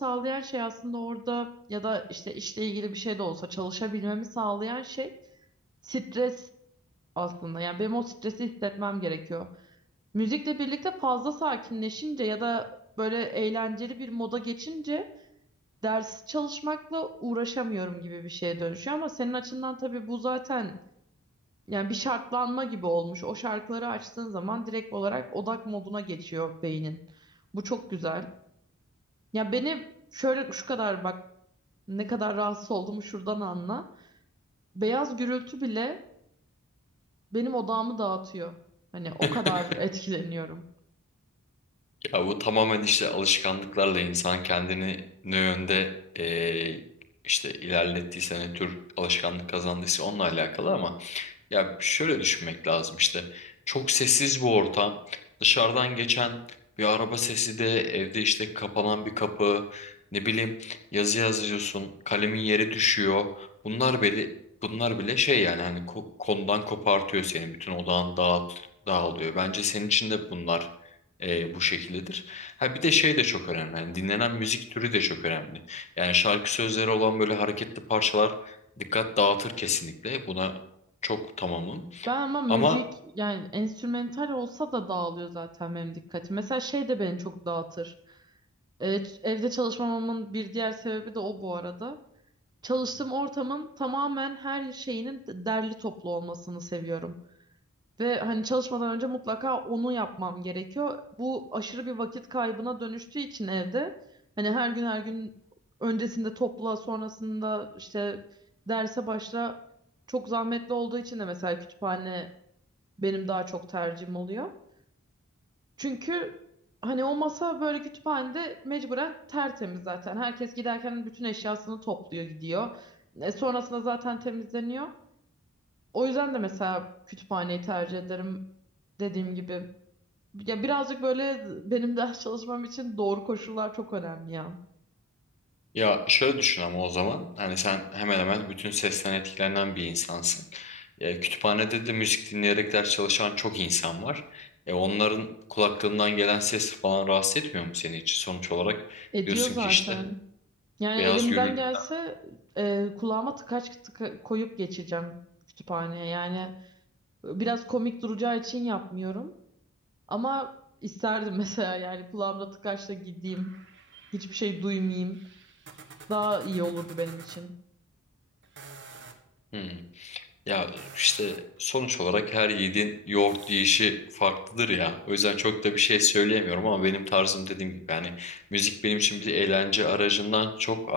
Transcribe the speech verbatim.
sağlayan şey aslında orada ya da işte işle ilgili bir şey de olsa çalışabilmemi sağlayan şey stres aslında. Yani benim o stresi hissetmem gerekiyor. Müzikle birlikte fazla sakinleşince ya da böyle eğlenceli bir moda geçince ders çalışmakla uğraşamıyorum gibi bir şeye dönüşüyor. Ama senin açından tabii bu zaten yani bir şartlanma gibi olmuş. O şarkıları açtığın zaman direkt olarak odak moduna geçiyor beynin. Bu çok güzel. Ya beni şöyle şu kadar bak ne kadar rahatsız olduğumu şuradan anla. Beyaz gürültü bile benim odağımı dağıtıyor. Hani o kadar etkileniyorum. Ya bu tamamen işte alışkanlıklarla insan kendini ne yönde eee, işte ilerlettiyse ne tür alışkanlık kazandıysa onunla alakalı ama ya şöyle düşünmek lazım işte çok sessiz bir ortam dışarıdan geçen bir araba sesi de evde işte kapanan bir kapı ne bileyim yazı yazıyorsun kalemin yere düşüyor bunlar bile bunlar bile şey yani hani ko- konudan kopartıyor seni bütün odağın dağıt, dağılıyor bence senin için de bunlar e, bu şekildedir. Ha bir de şey de çok önemli. Yani dinlenen müzik türü de çok önemli. Yani şarkı sözleri olan böyle hareketli parçalar dikkat dağıtır kesinlikle. Buna çok tamamım. Ben ama müzik Ama yani enstrümantal olsa da dağılıyor zaten benim dikkatim. Mesela şey de beni çok dağıtır. Evet, evde çalışmamamın bir diğer sebebi de o bu arada. Çalıştığım ortamın tamamen her şeyinin derli toplu olmasını seviyorum. Ve hani çalışmadan önce mutlaka onu yapmam gerekiyor. Bu aşırı bir vakit kaybına dönüştüğü için evde hani her gün her gün öncesinde topla sonrasında işte derse başla çok zahmetli olduğu için de mesela kütüphane benim daha çok tercihim oluyor. Çünkü hani o masa böyle kütüphanede mecburen tertemiz zaten. Herkes giderken bütün eşyasını topluyor gidiyor. E, sonrasında zaten temizleniyor. O yüzden de mesela kütüphaneyi tercih ederim dediğim gibi. Ya birazcık böyle benim ders çalışmam için doğru koşullar çok önemli ya. ya şöyle düşün ama o zaman hani sen hemen hemen bütün sesten etkilenen bir insansın. E, kütüphanede de müzik dinleyerek ders çalışan çok insan var. E, onların kulaklığından gelen ses falan rahatsız etmiyor mu seni hiç? Sonuç olarak Ediyor diyorsun ki işte zaten. Yani beyaz elimden gürültü. gelse e, kulağıma tıkaç tıka koyup geçeceğim kütüphaneye. Yani biraz komik duracağı için yapmıyorum. Ama isterdim mesela yani kulağımda tıkaçla gideyim. Hiçbir şey duymayayım. Daha iyi olurdu benim için. Hmm. Ya işte sonuç olarak her yiğidin yoğurt yiyişi farklıdır ya. O yüzden çok da bir şey söyleyemiyorum ama benim tarzım dediğim gibi yani müzik benim için bir eğlence aracından çok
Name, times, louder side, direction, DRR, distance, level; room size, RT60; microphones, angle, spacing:
voice 1, 0.0-5.1 5.8-6.5 7.2-9.5 10.1-12.7 13.0-15.1 15.8-20.8 21.7-27.0 27.5-28.3 29.3-31.2 31.9-33.9 34.7-36.0 37.3-38.6 38.9-40.6 82.1-82.8 83.2-87.9 88.8-92.0 92.6-97.1 98.0-104.0 104.4-105.3 105.8-108.2 108.7-109.6 110.1-112.3 113.0-114.5 115.8-116.3 116.8-124.9 125.9-128.5 129.0-129.7 130.3-134.6 149.1-150.2 150.8-155.2 155.7-156.6 157.2-159.3 160.1-160.5 160.8-163.6 164.1-165.2 166.1-167.5, right 2 dB, 20° right, 10 dB, 0.7 m, -31 dB
voice 2, 39.2-39.7 42.1-45.0 45.2-45.9 46.1-46.8 47.2-56.4 56.8-64.3 64.6-70.7 71.2-80.5 81.0-82.1 82.5-82.8 135.7-150.0 151.0-151.8 169.5-180.9, left 4 dB, 35° left, 9 dB, 1.3 m, -27 dB
sound 1, 163.3-167.4 168.4-169.2 170.6-171.6 173.3-173.6, right 4 dB, 60° right, 1.6 m, -49 dB
14.0 x 7.8 x 7.8 m, 0.73 s
head